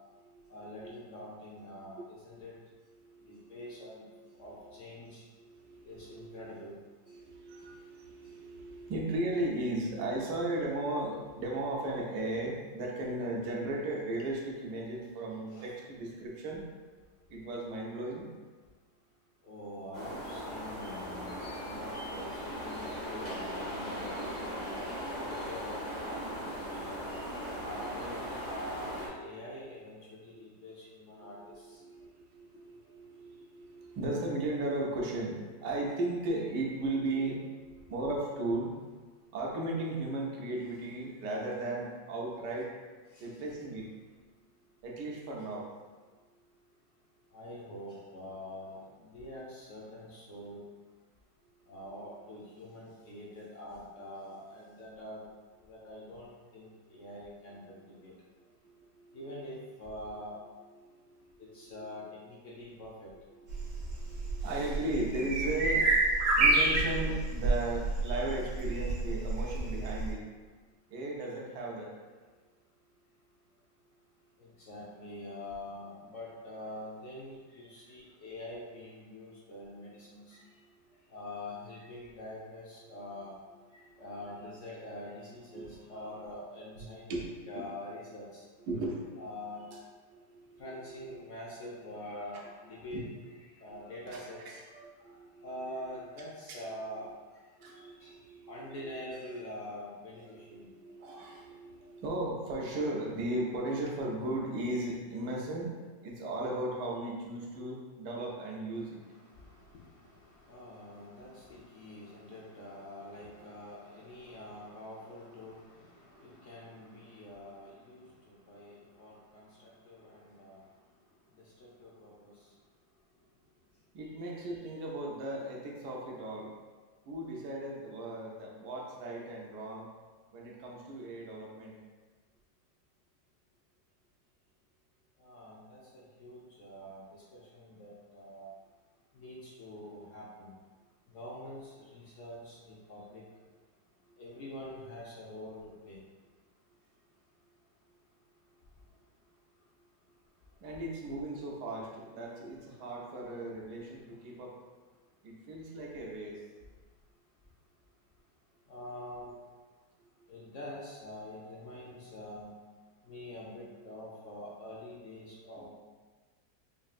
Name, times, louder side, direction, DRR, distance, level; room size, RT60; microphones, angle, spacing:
voice 1, 0.5-2.5 3.3-4.0 4.4-5.2 5.8-6.8 15.5-15.7 19.5-21.4 21.6-24.6 25.2-26.9 27.5-31.4 43.1-43.2 47.3-48.8 49.1-50.6 51.7-55.2 55.7-58.1 59.1-60.4 61.4-63.1 74.7-80.4 81.1-83.4 84.0-87.1 87.5-88.4 89.2-89.6 90.6-94.9 95.4-97.1 98.0-98.1 98.5-100.7 109.5-120.6 121.6-122.3 135.2-138.5 139.1-140.5 141.1-143.2 144.2-146.0 158.7-159.3 160.3-162.5 163.1-165.7, left 1 dB, 60° left, -5 dB, 0.8 m, -45 dB
voice 2, 3.0-3.5 5.0-5.1 5.4-6.4 7.1-16.7 17.3-18.3 23.0-23.1 26.6-27.9 31.8-38.9 39.3-42.7 43.2-43.9 44.8-45.7 58.6-59.2 60.8-61.4 63.4-70.2 70.9-71.9 77.6-77.9 83.8-83.9 85.5-85.7 86.8-86.9 87.1-87.6 88.7-89.0 89.7-89.8 90.1-90.6 92.9-93.0 94.1-94.2 95.0-95.4 97.6-98.5 100.3-109.0 123.9-126.5 127.0-129.9 130.3-131.8 150.6-154.6 155.2-156.4, right 2 dB, 90° right, -2 dB, 1.3 m, -36 dB
sound 1, 19.9-29.1, equal, 30° left, 1.0 m, -38 dB
sound 2, 63.5-70.1, right 2 dB, 60° right, 1.3 m, -29 dB
5.0 x 2.6 x 2.4 m, 1.4 s
omnidirectional pair, 1.8 m